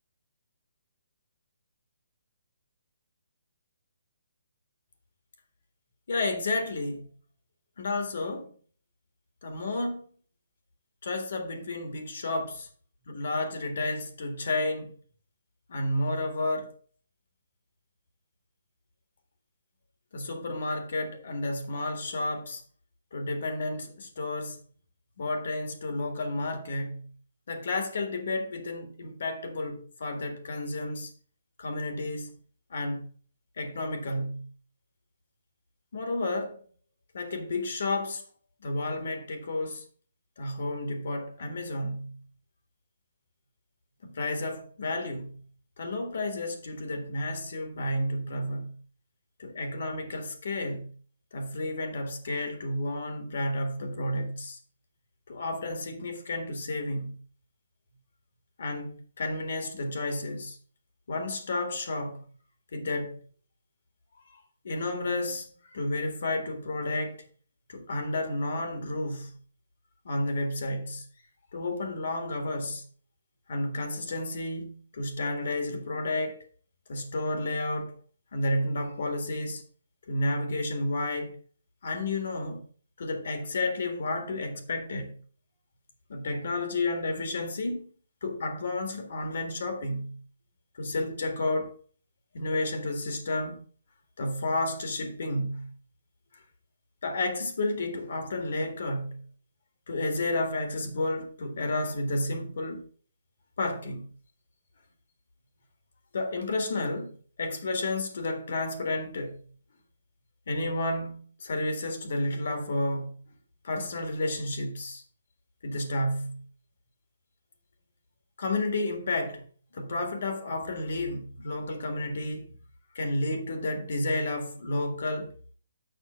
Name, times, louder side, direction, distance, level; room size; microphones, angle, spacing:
voice 1, 6.1-7.1 7.8-8.5 9.4-10.0 11.0-12.7 13.1-14.9 15.7-16.7 20.1-22.6 23.1-24.6 25.2-27.1 27.5-31.1 31.6-32.4 32.7-33.1 33.6-34.5 35.9-36.6 37.1-38.2 38.6-39.8 40.4-42.2 44.0-45.4 45.8-48.8 49.4-51.0 51.3-54.6 55.3-57.1 58.6-60.6 61.1-62.2 62.7-63.2 64.6-67.2 67.7-69.4 70.0-71.1 71.5-72.9 73.5-76.4 76.9-78.0 78.3-79.6 80.1-81.4 81.8-82.6 83.0-85.2 86.1-87.9 88.2-90.2 90.8-91.7 92.3-93.6 94.2-95.7 97.0-99.3 99.9-102.9 103.6-104.1 106.1-109.4 110.5-113.2 113.6-115.0 115.6-116.4 118.4-119.4 119.7-122.5 122.9-125.3, left 2 dB, 65° left, 1.7 m, -31 dB
6.5 x 5.9 x 5.1 m
hypercardioid pair, 150°, 0 cm